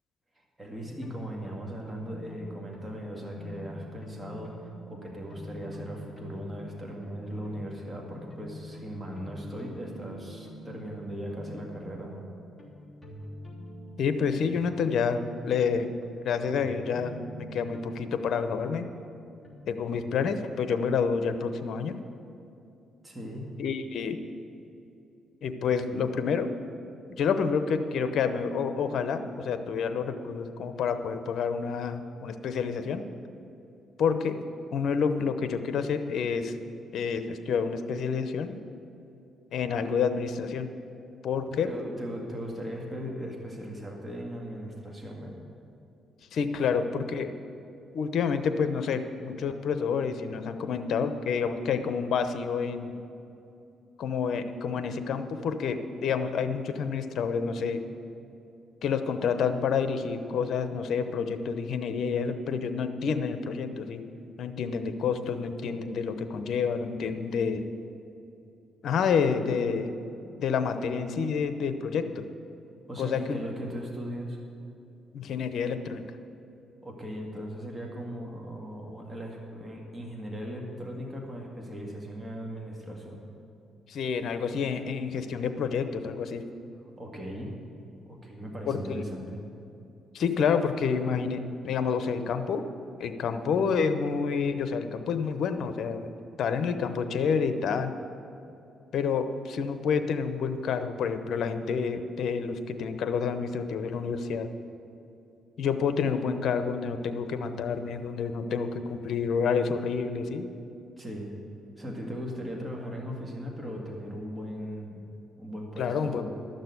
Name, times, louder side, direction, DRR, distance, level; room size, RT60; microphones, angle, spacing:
voice 1, 0.4-12.2 23.0-23.5 41.6-45.4 72.9-74.4 76.8-83.2 87.0-87.5 88.0-89.4 111.0-111.3 111.8-116.3, equal, 15° right, -1 dB, 1.9 m, -38 dB
sound 1, 0.8-20.3, equal, 5° left, 3.2 m, -46 dB
voice 2, 14.0-15.9 16.2-17.1 17.4-18.8 19.7-22.0 23.6-24.2 25.4-26.5 27.2-33.0 34.0-34.4 34.7-36.5 36.9-38.5 39.5-40.7 41.2-41.7 46.3-47.3 47.9-53.0 54.0-57.8 58.8-64.0 64.4-67.6 68.8-69.9 70.4-72.3 73.0-73.4 75.1-76.1 83.9-86.4 88.7-89.0 90.1-92.6 93.0-96.1 96.4-97.9 98.9-104.5 105.6-110.5 115.8-116.3, left 6 dB, 65° left, 9 dB, 0.8 m, -28 dB
13.0 x 6.7 x 8.1 m, 2.7 s
cardioid pair, 90°, 0 cm